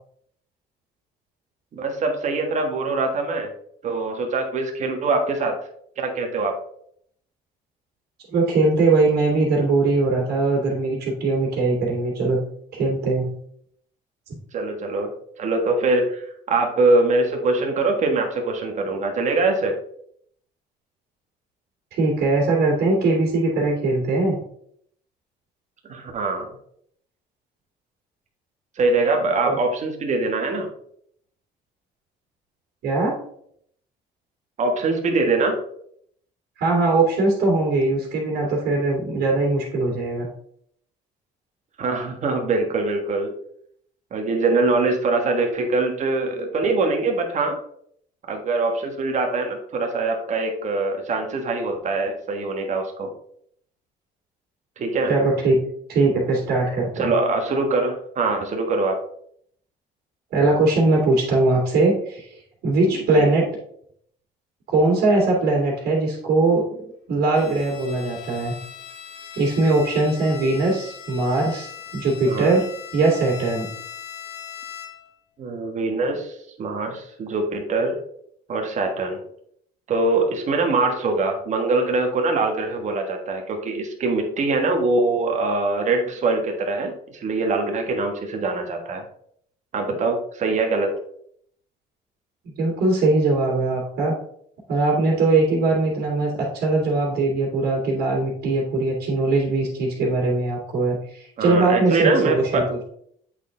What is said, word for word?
बस सब सही है, थोड़ा बोर हो रहा था मैं, तो सोचा क्विज खेल लूं आपके साथ। क्या कहते हो आप? चलो खेलते हैं भाई, मैं भी इधर बोर ही हो रहा था और गर्मी की छुट्टियों में क्या ही करेंगे। चलो खेलते हैं। चलो चलो। चलो तो फिर आप अ, मेरे से क्वेश्चन करो, फिर मैं आपसे क्वेश्चन करूंगा, चलेगा ऐसे? ठीक है, ऐसा करते हैं, के बी सी की तरह खेलते हैं। हाँ, सही रहेगा। आप ऑप्शंस भी दे देना, है ना? क्या? ऑप्शंस भी दे देना। हाँ हाँ, ऑप्शंस तो होंगे ही, उसके बिना तो फिर ज्यादा ही मुश्किल हो जाएगा। हाँ हाँ, बिल्कुल बिल्कुल। और ये जनरल नॉलेज थोड़ा सा डिफिकल्ट तो नहीं बोलेंगे, बट हाँ, अगर ऑप्शंस मिल जाता है ना, थोड़ा सा आपका एक चांसेस हाई होता है सही होने का उसको। ठीक है। चलो ठीक ठीक है, फिर स्टार्ट करते हैं। चलो अ, शुरू करो। हाँ, शुरू करो आप। पहला क्वेश्चन मैं पूछता हूँ आपसे। विच प्लेनेट, कौन सा ऐसा प्लेनेट है जिसको लाल ग्रह बोला जाता है? इसमें ऑप्शंस हैं वीनस, मार्स, हाँ, जुपिटर या सैटर्न। वीनस, मार्स, जुपिटर और सैटर्न। तो इसमें ना मार्स होगा। मंगल ग्रह को ना लाल ग्रह बोला जाता है, क्योंकि इसकी मिट्टी है ना वो रेड सॉइल की तरह है, इसलिए ये लाल ग्रह के नाम से इसे जाना जाता है। आप बताओ, सही है गलत? बिल्कुल सही जवाब है आपका। और आपने तो एक ही बार में इतना मस्त अच्छा सा जवाब दे दिया पूरा, कि लाल मिट्टी है, पूरी अच्छी नॉलेज भी इस चीज के बारे में आपको है। चलो हाँ, आप एक्चुअली मुझसे ना मुझसे मैं क्वेश्चन प, पूछो।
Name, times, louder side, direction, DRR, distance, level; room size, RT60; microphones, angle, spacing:
voice 1, 1.7-3.5 3.8-5.6 6.0-6.6 14.5-15.1 15.4-19.7 25.8-26.5 28.8-30.7 34.6-35.6 41.8-43.3 44.1-47.6 48.3-53.1 54.8-55.1 57.0-59.0 63.1-63.3 72.3-72.5 75.4-78.0 78.5-79.2 79.9-89.0 89.7-90.9 101.4-102.7, right 3 dB, 45° right, 3 dB, 1.4 m, -23 dB
voice 2, 8.3-12.4 12.7-13.3 21.9-24.4 29.4-29.6 32.8-33.2 36.6-40.3 55.0-55.6 55.9-57.1 60.3-63.5 64.7-66.6 67.1-68.5 69.4-72.7 72.9-73.7 92.4-94.1 94.7-102.8, right 2 dB, 75° right, -4 dB, 2.6 m, -21 dB
Bowed string instrument, 67.3-75.2, left 8 dB, 90° left, 1.1 m, -40 dB
8.0 x 4.3 x 3.8 m, 0.66 s
cardioid pair, 110°, 17 cm